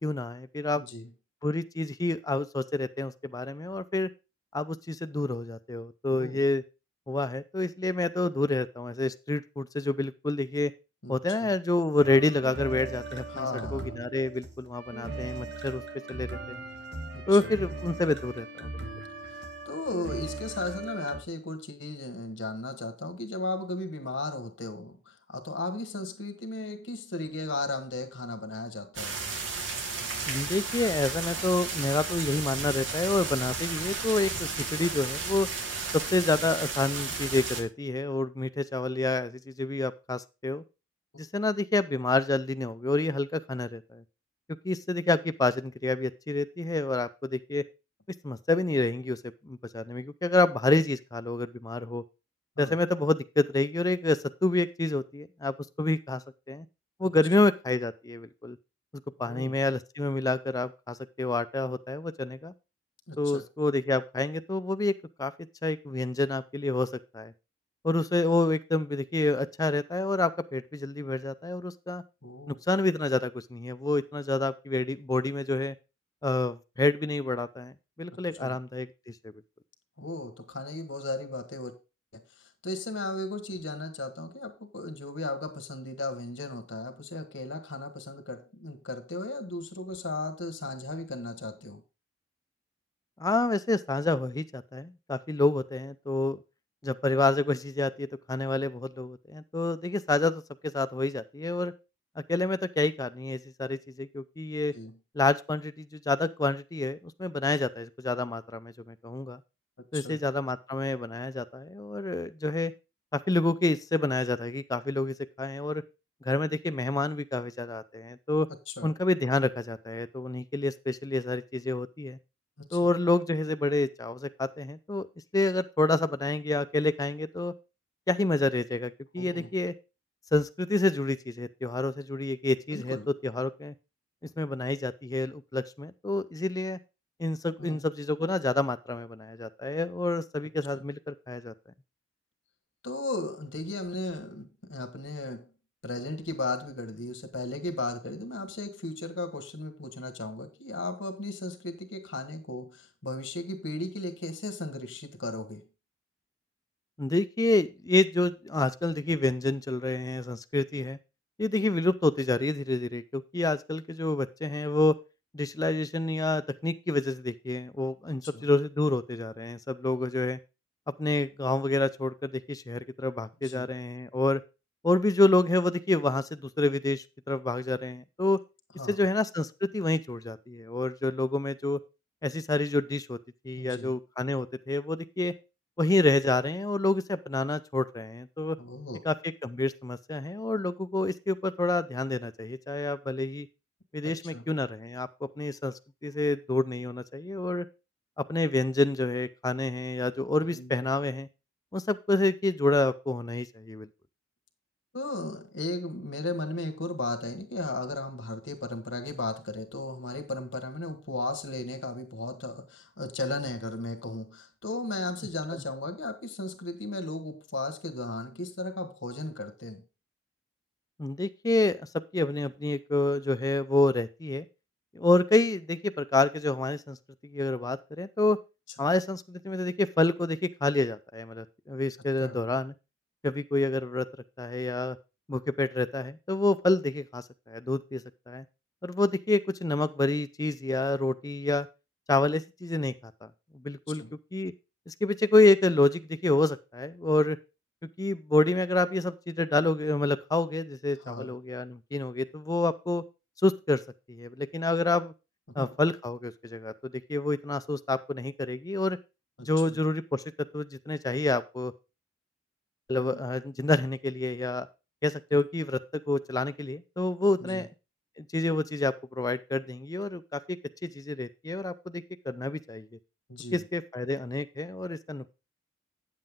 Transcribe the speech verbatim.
क्यों ना आए? फिर आप जी। बुरी चीज़ ही आप सोचते रहते हैं उसके बारे में और फिर आप उस चीज़ से दूर हो जाते हो। तो ओह! ये हुआ है, तो इसलिए मैं तो दूर रहता हूँ ऐसे स्ट्रीट फूड से जो बिल्कुल देखिए होते हैं ना अच्छा। यार जो वो रेहड़ी लगाकर बैठ जाते हैं अपनी सड़कों हाँ। किनारे बिल्कुल वहाँ बनाते हैं, मच्छर उस पे चले रहते हैं। तो अच्छा। फिर उनसे मैं दूर रहता हूँ बिल्कुल। तो इसके साथ-साथ ना मैं आपसे एक और चीज़ अ, जानना चाहता हूँ कि जब आप कभी बीमार होते हो अ, तो आपकी संस्कृति में किस तरीके का आरामदायक खाना बनाया जाता है? उम, देखिए ऐसा में तो मेरा तो यही मानना रहता है और बनाते भी हैं तो एक खिचड़ी जो है वो सबसे ज़्यादा आसान चीज़ एक रहती है और मीठे चावल या ऐसी चीज़ें भी आप खा सकते हो। जिससे ना देखिए आप बीमार जल्दी नहीं होगे और ये हल्का खाना रहता है। क्योंकि इससे देखिए आपकी पाचन क्रिया भी अच्छी रहती है और आपको देखिए कोई समस्या भी नहीं रहेंगी उसे उम, पचाने में क्योंकि अगर आप भारी चीज़ खा लो अगर बीमार हो, तो ऐसे हाँ। में तो बहुत दिक्कत रहेगी और एक सत्तू भी एक चीज़ होती है, आप उसको भी खा सकते हैं। वो गर्मियों अच्छा। में खाई जाती है बिल्कुल। उसको पानी ओह! में या लस्सी में मिलाकर आप खा सकते हो, आटा होता है वो चने का। तो अच्छा। उसको देखिए आप खाएँगे तो वो भी एक काफ़ी अच्छा एक व्यंजन आपके लिए हो सकता है। और उसे वो एकदम भी देखिए अच्छा रहता है और आपका पेट भी जल्दी भर जाता है और उसका ओह! नुकसान भी इतना ज़्यादा कुछ नहीं है। वो इतना ज़्यादा आपकी बेडी बॉडी में जो है अ, फैट भी नहीं बढ़ाता है। बिल्कुल एक अच्छा। आरामदायक डिश है बिल्कुल। ओह! तो खाने की बहुत सारी बातें हो रही हैं। तो इससे मैं अब एक और चीज़ जानना चाहता हूँ कि आपको को जो भी आपका पसंदीदा व्यंजन होता है, आप उसे अकेला खाना पसंद कर करते हो या दूसरों के साथ साझा भी करना चाहते हो? हाँ, वैसे साझा हो ही जाता है, काफ़ी लोग होते हैं तो जब परिवार से कोई चीज़ें आती है तो खाने वाले बहुत लोग होते हैं। तो देखिए साझा तो सबके साथ हो ही जाती है और अकेले में तो क्या ही खानी है ऐसी सारी चीज़ें क्योंकि ये जी। लार्ज क्वांटिटी जो ज़्यादा क्वांटिटी है उसमें बनाया जाता है इसको ज़्यादा मात्रा में जो मैं कहूँगा। तो इसे अच्छा। ज़्यादा मात्रा में बनाया जाता है और जो है काफ़ी लोगों के इससे बनाया जाता है कि काफ़ी लोग इसे खाएँ और घर में देखिए मेहमान भी काफ़ी ज़्यादा आते हैं, तो अच्छा। उनका भी ध्यान रखा जाता है, तो उन्हीं के लिए स्पेशली ये सारी चीज़ें होती हैं। तो अच्छा। और लोग जो है इसे बड़े चाव से खाते हैं, तो इसलिए अगर थोड़ा-सा बनाएँगे या अकेले खाएँगे तो क्या ही मज़ा रह जाएगा क्योंकि ये ओह! देखिए संस्कृति से जुड़ी चीज़ है, त्योहारों से जुड़ी एक ये चीज़ है, बिल्कुल। तो त्योहारों के इसमें बनाई जाती है उपलक्ष्य में, तो इसीलिए इन सब इन हुँ। सब चीज़ों को ना ज़्यादा मात्रा में बनाया जाता है और सभी के साथ अच्छा। मिलकर खाया जाता है। तो देखिए हमने अपने प्रेज़ेंट की बात भी कर दी, उससे पहले की बात करी, तो मैं आपसे एक फ्यूचर का क्वेश्चन भी पूछना चाहूँगा कि आप अपनी संस्कृति के खाने को भविष्य की पीढ़ी के लिए कैसे संरक्षित करोगे? देखिए, ये जो आजकल देखिए व्यंजन चल रहे हैं, संस्कृति है, ये देखिए विलुप्त होती जा रही है धीरे-धीरे क्योंकि आजकल के जो बच्चे हैं वो डिजिटलाइज़ेशन या तकनीक की वजह से देखिए वो इन सब अच्छा। चीज़ों से दूर होते जा रहे हैं। सब लोग जो है अपने गाँव वगैरह छोड़कर देखिए शहर की तरफ भागते जा जी। रहे हैं और और भी जो लोग हैं वो देखिए वहाँ से दूसरे विदेश की तरफ भाग जा रहे हैं। तो इससे जो हाँ। है ना संस्कृति वहीं छूट जाती है और जो लोगों में जो ऐसी सारी जो डिश होती थी या जी। जो खाने होते थे वो देखिए वहीं रह जा रहे हैं और लोग इसे अपनाना छोड़ रहे हैं। तो ये ओह! काफ़ी एक गंभीर समस्या है और लोगों को इसके ऊपर थोड़ा ध्यान देना चाहिए। चाहे आप भले ही विदेश में अच्छा। क्यों ना रहें, आपको अपनी संस्कृति से दूर नहीं होना चाहिए और अपने व्यंजन जो है, खाने हैं या जो और भी हुँ। पहनावे हैं, उन सब को देखिए जुड़ा आपको होना ही चाहिए बिल्कुल। तो एक मेरे मन में एक और बात आई ना कि अगर हम भारतीय परंपरा की बात करें तो हमारी परंपरा में ना उपवास लेने का भी बहुत अ, चलन है अगर मैं कहूँ। तो मैं आपसे जानना अच्छा। चाहूँगा कि आपकी संस्कृति में लोग उपवास के दौरान किस तरह का भोजन करते हैं? देखिए, सबकी अपनी-अपनी एक जो है वो रहती है और कई देखिए प्रकार के जो हमारी संस्कृति की अगर बात करें तो अच्छा। हमारी संस्कृति में तो देखिए फल को देखिए खा लिया जाता है मतलब अभी इसके अच्छा। दौरान कभी कोई अगर व्रत रखता है या भूखे पेट रहता है, तो वो फल देखिए खा सकता है, दूध पी सकता है और वो देखिए कुछ नमक भरी चीज़ या रोटी या चावल ऐसी चीज़ें नहीं खाता। बिल्कुल, अच्छा। क्योंकि इसके पीछे कोई एक लॉजिक देखिए हो सकता है और क्योंकि बॉडी में अगर आप ये सब चीज़ें डालोगे मतलब खाओगे जैसे चावल हाँ। हो गया, नमकीन हो गई, तो वो आपको सुस्त कर सकती है। लेकिन अगर आप अ, हाँ। फल खाओगे उसकी जगह तो देखिए वो इतना सुस्त आपको नहीं करेगी और जो अच्छा। ज़रूरी पोषक तत्व जितने चाहिए आपको मतलब अ, ज़िंदा रहने के लिए या कह सकते हो कि व्रत को चलाने के लिए, तो वो उतने जी। चीज़ें वो चीज़ें आपको प्रोवाइड कर देंगी और काफ़ी एक अच्छी चीज़ें रहती है और आपको देखिए करना भी चाहिए। जी। क्योंकि इसके फ़ायदे अनेक हैं और इसका नुक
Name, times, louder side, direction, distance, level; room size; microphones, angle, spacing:
voice 1, 0.0-0.8 1.4-4.1 4.5-6.6 7.1-10.7 11.1-15.8 16.1-16.6 17.3-18.7 30.3-35.5 35.9-40.6 41.2-44.0 44.6-47.7 48.2-49.2 49.4-52.0 52.6-56.2 56.5-56.7 57.0-58.6 59.2-62.5 63.2-65.3 65.6-67.3 67.8-72.0 72.5-75.7 76.2-77.7 78.0-79.1 93.2-96.4 96.8-101.7 102.2-104.7 105.1-109.4 109.9-112.7 113.1-115.8 116.2-118.5 118.8-122.2 122.7-125.1 125.3-127.5 128.1-129.7 130.3-133.7 134.4-136.8 137.2-141.5 157.0-161.0 161.4-165.0 165.3-170.4 171.0-174.4 174.8-178.4 178.9-181.8 182.2-183.2 183.4-185.3 185.8-188.6 189.0-189.2 189.4-193.5 193.9-195.7 196.0-197.7 198.2-201.3 201.7-203.9 215.5-215.6 221.0-221.8 222.1-224.5 224.9-227.0 227.2-228.4 228.8-232.7 233.2-234.1 234.4-235.0 235.3-238.4 238.8-241.7 242.1-243.3 243.6-244.0 244.3-244.5 244.9-247.4 248.0-253.0 253.4-253.8 254.1-255.1 255.6-259.0 259.4-260.2 260.5-261.7 262.9-264.7 265.0-267.7 268.2-272.9 273.5-275.3, left 2 dB, 20° left, 0.4 m, -28 dB
voice 2, 0.7-1.1 6.1-6.4 11.0-11.1 11.4-11.5 13.3-14.0 17.1-17.2 19.3-29.2 36.3-36.4 52.6-52.8 59.2-59.6 63.1-63.4 72.2-72.6 78.4-78.6 80.0-81.7 82.1-82.2 82.6-91.8 104.7-104.9 109.9-110.2 118.8-118.9 122.6-122.8 129.2-129.5 132.7-133.1 137.6-137.8 140.7-140.8 142.8-145.5 145.8-155.6 168.3-168.5 173.4-173.7 178.8-179.0 183.6-183.9 188.6-189.1 194.0-194.4 200.5-200.7 204.9-219.8 228.8-228.9 232.2-232.4 244.0-244.1 251.0-251.3 255.6-255.7 259.4-259.8 263.0-263.2 267.4-267.6 273.3-273.6, left 2 dB, 80° left, 1.4 m, -35 dB
sound 1, 12.0-21.2, right 3 dB, 60° right, 1.2 m, -39 dB
sound 2, 29.0-37.6, right 4 dB, 80° right, 1.7 m, -33 dB
8.9 x 7.6 x 3.6 m
head